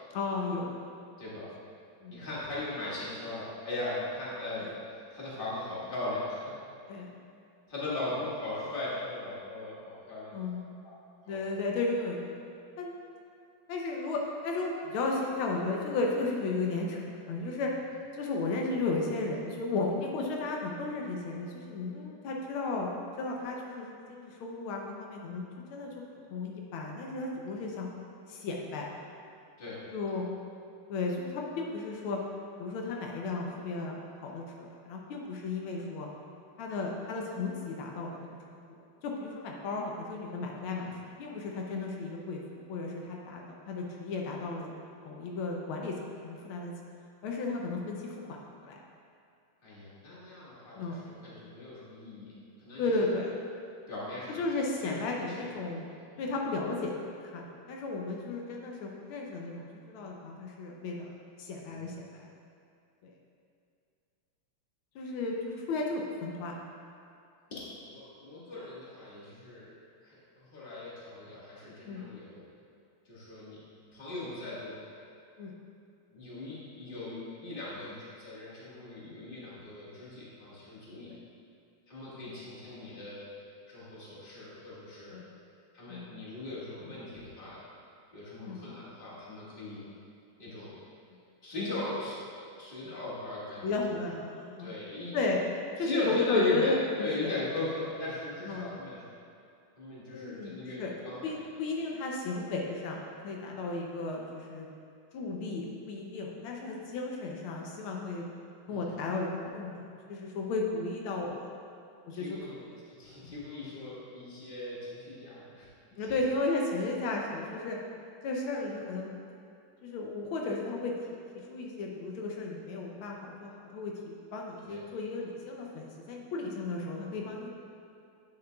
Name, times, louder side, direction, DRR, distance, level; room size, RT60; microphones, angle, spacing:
voice 1, 0.1-0.9 2.0-2.2 6.9-7.2 10.3-10.7 11.3-12.4 12.8-12.9 13.7-17.7 18.1-22.9 23.2-25.4 25.7-25.9 26.3-27.9 28.3-28.9 29.9-30.3 30.9-32.2 32.6-36.1 36.6-38.4 38.7-44.7 45.0-46.0 46.2-46.7 47.2-48.4 48.6-48.8 50.7-51.0 52.8-53.3 54.3-55.9 56.2-61.1 61.4-62.3 63.0-63.1 64.9-66.5 71.8-72.0 75.4-75.5 81.1-81.2 85.1-85.2 85.9-86.1 88.4-88.6 93.6-94.7 95.1-95.5 95.8-97.3 98.5-98.7 100.1-100.9 101.2-104.7 105.1-108.3 108.7-109.8 110.1-111.5 112.1-112.7 113.2-113.3 116.0-117.8 118.2-119.1 119.8-120.9 121.3-127.5, left 3 dB, 80° left, -1 dB, 1.5 m, -34 dB
voice 2, 1.2-1.5 2.1-4.6 5.1-6.4 7.7-10.4 10.8-10.9 11.3-11.4 22.0-22.1 29.6-29.8 40.7-40.9 49.6-52.3 52.6-53.2 53.9-54.5 54.8-55.0 55.3-55.5 61.8-61.9 67.5-69.7 70.0-72.4 73.0-73.6 73.9-74.8 76.1-81.1 81.9-83.2 83.7-85.2 85.7-87.6 88.1-89.8 90.4-90.8 91.4-92.2 92.6-93.8 94.6-95.1 95.8-96.7 97.0-99.1 99.8-101.4 108.7-108.9 112.1-112.6 112.9-115.7 116.0-116.1 124.6-124.8, left 2 dB, 25° left, -8 dB, 1.6 m, -38 dB
8.6 x 7.6 x 2.3 m, 2.4 s
omnidirectional pair, 2.3 m